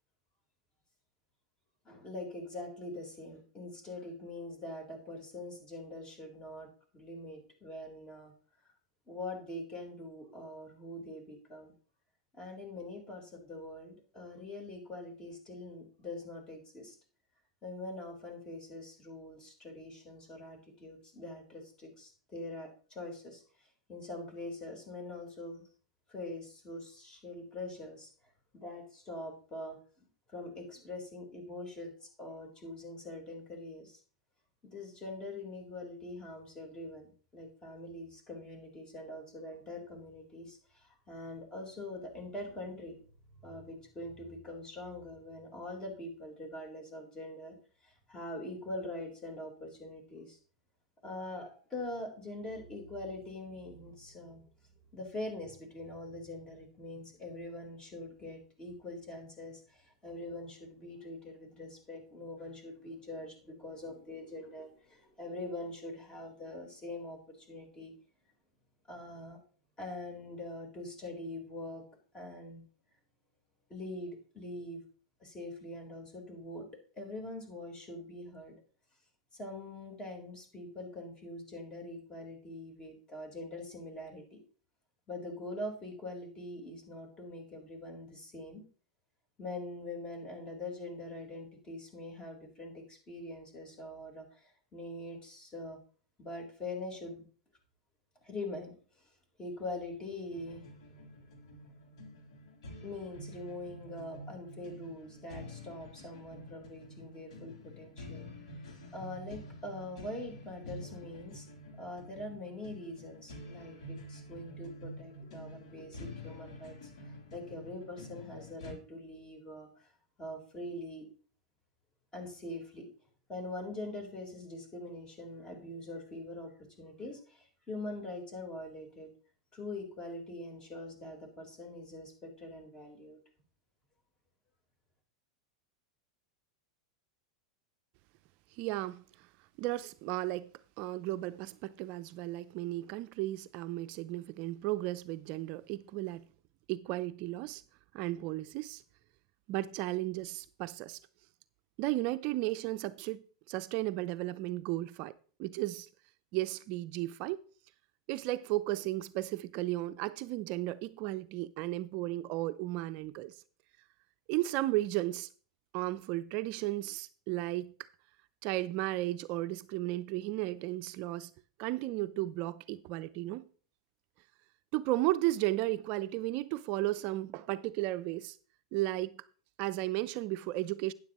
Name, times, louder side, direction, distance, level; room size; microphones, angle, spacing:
voice 1, 1.8-8.3 9.1-11.7 12.3-17.0 17.6-23.4 23.9-25.7 26.1-28.1 28.5-34.0 34.6-43.0 43.4-50.4 51.0-54.4 54.9-67.9 68.9-69.4 69.8-71.8 72.1-72.6 73.7-74.8 75.2-76.7 76.9-78.6 79.3-84.4 85.1-88.6 89.4-95.8 96.2-97.2 98.2-99.1 99.4-100.7 102.8-108.3 108.9-111.5 111.8-119.9 120.2-121.1 122.1-122.9 123.3-129.1 129.5-133.2, left 2 dB, 25° left, 3.9 m, -43 dB
sound 1, 100.3-118.7, left 1 dB, 75° left, 3.3 m, -48 dB
voice 2, 138.5-139.3 139.6-140.5 140.8-146.2 146.7-147.6 147.9-148.8 149.5-151.0 151.8-155.1 155.4-155.9 156.3-157.4 158.1-163.4 164.3-165.3 165.7-167.7 168.4-171.3 171.6-173.5 174.7-178.4 178.7-179.2 179.6-180.9, right 17 dB, 50° right, 0.5 m, -34 dB
12.0 x 9.9 x 3.0 m
hypercardioid pair, 110°, 3 cm